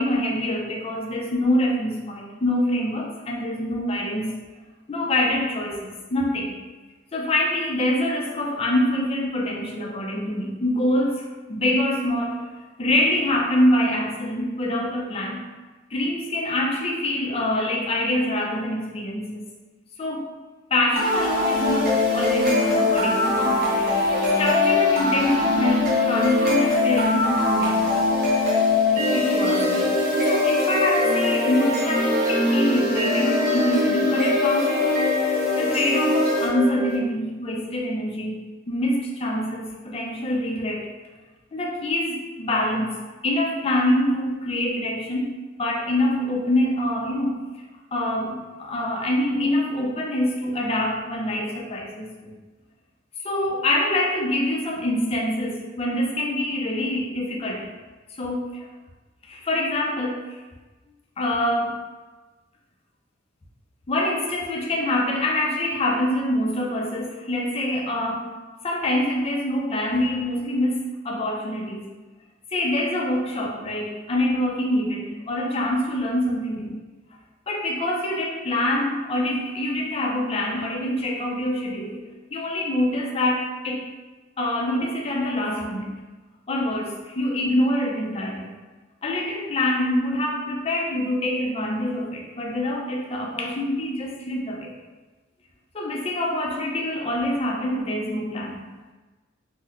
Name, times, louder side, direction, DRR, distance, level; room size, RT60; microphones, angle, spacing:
voice 1, 0.0-4.4 4.9-6.5 7.1-12.4 12.8-15.4 15.9-19.4 20.0-20.3 20.7-23.6 23.9-24.0 24.4-28.1 29.1-34.9 35.6-40.9 41.5-43.0 43.2-45.3 45.6-47.3 47.9-52.3 53.2-57.7 58.1-58.7 59.3-60.4 61.2-61.8 63.9-68.3 68.6-71.9 72.5-76.8 77.5-82.0 82.3-83.8 84.4-85.9 86.5-88.5 89.0-94.7 95.7-98.6, left 1 dB, 30° left, -1 dB, 0.4 m, -25 dB
sound 1, 21.0-36.9, left 2 dB, 50° right, 1.1 m, -21 dB
3.7 x 2.1 x 3.0 m, 1.2 s
head